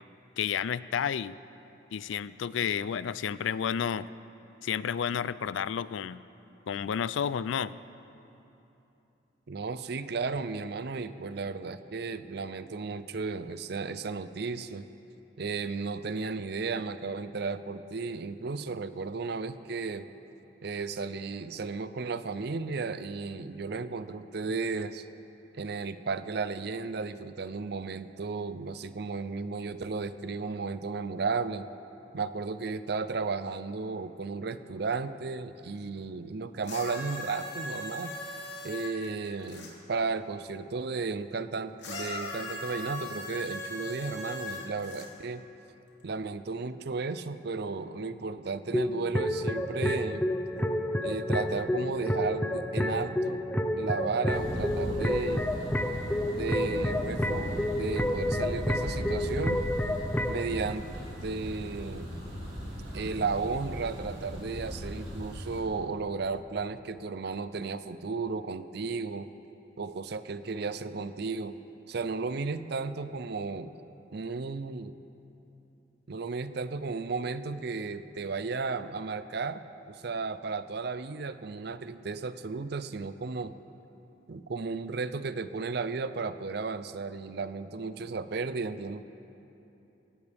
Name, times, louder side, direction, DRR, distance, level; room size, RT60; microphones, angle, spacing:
voice 1, 0.4-1.4 1.9-4.1 4.6-6.2 6.7-7.7, left 8 dB, 80° left, 17 dB, 0.4 m, -31 dB
voice 2, 9.5-14.9 15.4-20.1 20.6-25.1 25.5-31.7 32.1-38.2 38.6-45.4 46.0-50.2 51.0-53.4 53.8-55.5 56.4-59.6 60.3-60.8 61.2-62.1 62.9-69.3 69.8-71.6 71.9-73.8 74.1-74.9 76.1-79.6 79.9-83.5 84.3-89.0, right 4 dB, 60° right, 12 dB, 0.5 m, -34 dB
sound 1, 36.6-39.7 41.8-45.1 46.0-46.1, left 1 dB, 65° left, 3.2 m, -39 dB
sound 2, 48.7-60.5, left 1 dB, 10° left, 0.5 m, -30 dB
Thunder, 54.3-65.6, equal, 80° right, 4.7 m, -37 dB
22.5 x 16.5 x 3.5 m, 3.0 s
head